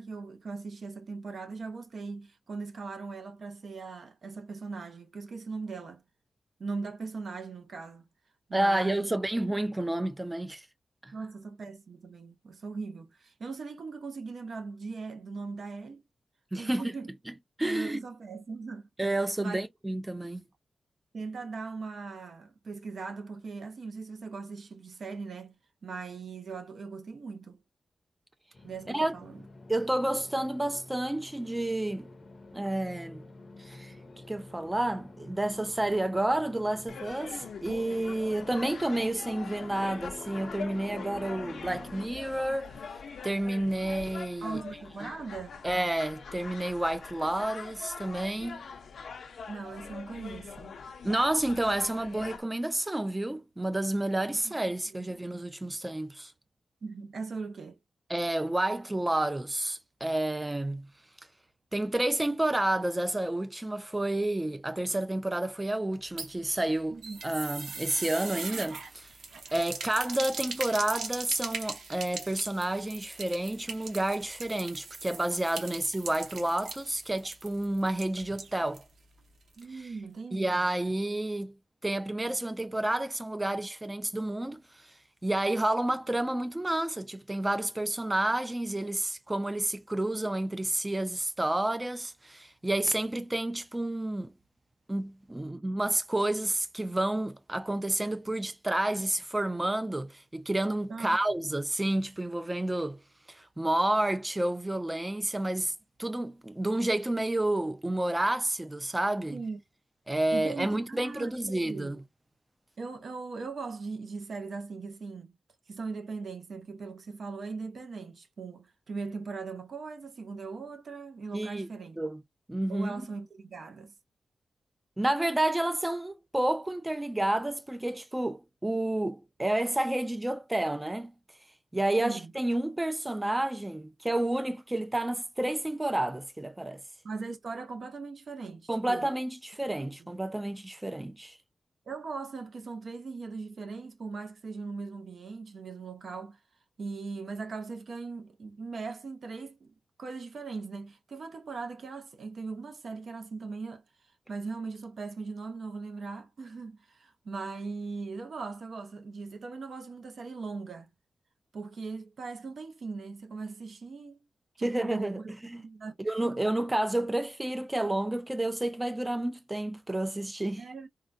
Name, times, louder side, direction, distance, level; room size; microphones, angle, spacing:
voice 1, 0.0-6.0 6.6-8.1 8.5-9.1 11.1-16.0 16.6-17.1 17.6-19.1 19.4-19.6 21.1-25.6 25.8-27.6 28.6-29.5 44.4-45.6 49.5-50.8 54.3-55.1 56.8-57.8 66.9-67.2 79.6-80.7 100.9-101.2 109.3-109.6 110.3-112.0 112.8-115.3 115.7-122.0 122.7-123.9 132.0-132.3 137.0-139.1 139.6-140.1 141.9-146.4 146.8-149.7 150.0-153.8 154.3-160.9 161.5-164.2 164.6-165.9 166.2-166.3 170.6-170.9, right 4 dB, 55° right, 0.7 m, -39 dB
voice 2, 8.5-10.7 11.0-11.1 16.5-16.9 17.3-18.0 19.0-20.4 28.9-29.1 29.7-32.1 32.5-33.2 33.6-33.9 34.3-42.7 43.2-44.6 45.0-45.1 45.6-48.7 51.0-56.3 58.1-60.9 61.7-69.1 69.5-78.8 80.3-81.6 81.8-84.6 85.2-94.3 94.9-103.0 103.3-105.7 106.0-109.4 110.1-112.0 121.3-121.7 122.0-122.2 122.5-122.9 125.0-131.1 131.7-136.8 138.7-141.4 164.6-165.6 166.0-170.6, right 1 dB, 10° right, 0.5 m, -30 dB
sound 1, 28.5-42.1, left 3 dB, 35° left, 0.7 m, -47 dB
sound 2, 36.9-52.4, left 5 dB, 75° left, 0.6 m, -44 dB
sound 3, 65.9-78.9 79.2-79.3 79.6-79.7, right 4 dB, 85° right, 1.0 m, -40 dB
3.6 x 2.2 x 2.6 m
wide cardioid pair, 175°, 0 cm